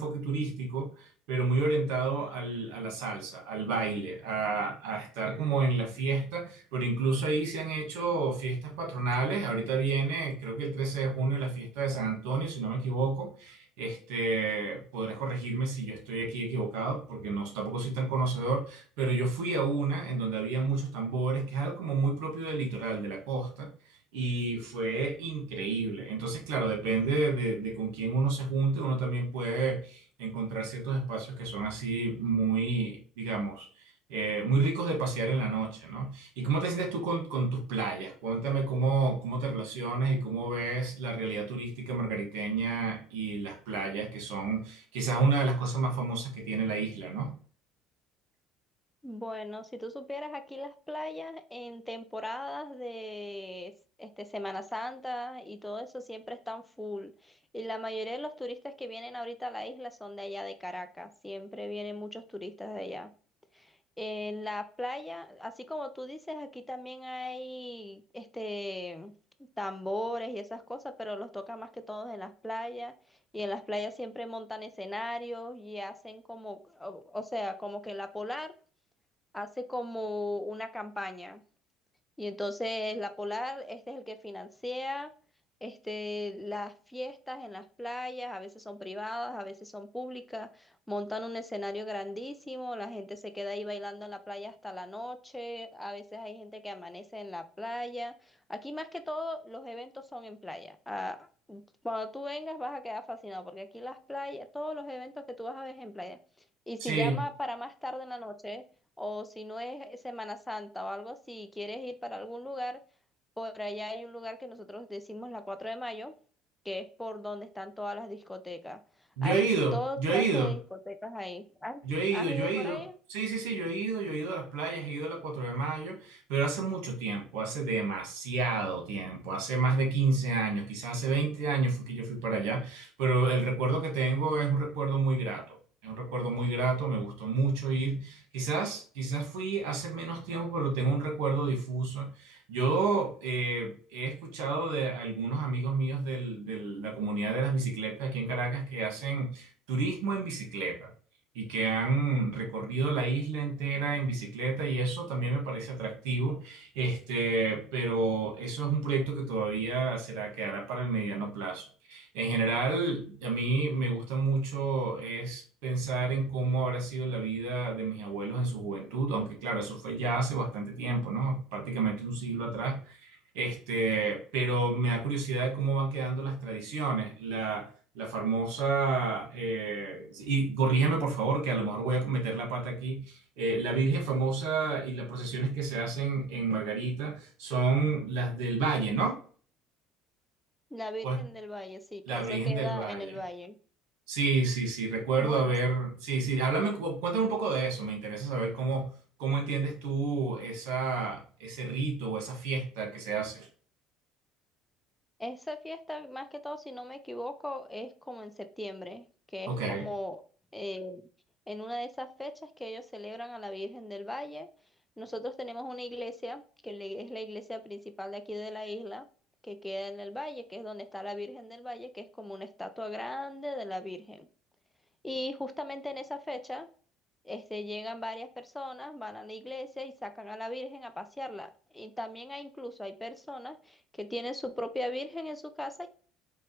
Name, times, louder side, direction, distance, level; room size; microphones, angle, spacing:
voice 1, 0.0-23.7 24.1-33.7 34.1-47.3 106.8-107.2 119.2-120.5 121.8-122.8 123.1-135.6 135.8-150.9 151.3-173.1 173.3-177.7 177.9-189.2 191.0-191.2 192.1-193.1 194.1-198.9 199.2-203.5 209.5-209.9, right 3 dB, 85° right, 1.3 m, -30 dB
voice 2, 49.0-53.7 54.0-63.1 63.5-69.1 69.6-78.5 79.3-81.4 82.2-85.1 85.6-106.2 106.7-108.6 109.0-112.8 113.4-116.1 116.6-118.8 119.2-120.6 120.9-121.8 122.1-123.0 190.7-193.5 195.2-195.5 205.2-209.0 209.3-210.2 210.5-211.1 211.5-214.5 215.0-219.1 219.4-224.3 225.0-226.7 227.2-235.9, left 1 dB, 10° left, 0.5 m, -38 dB
4.6 x 2.9 x 3.0 m
supercardioid pair, 95°, 0 cm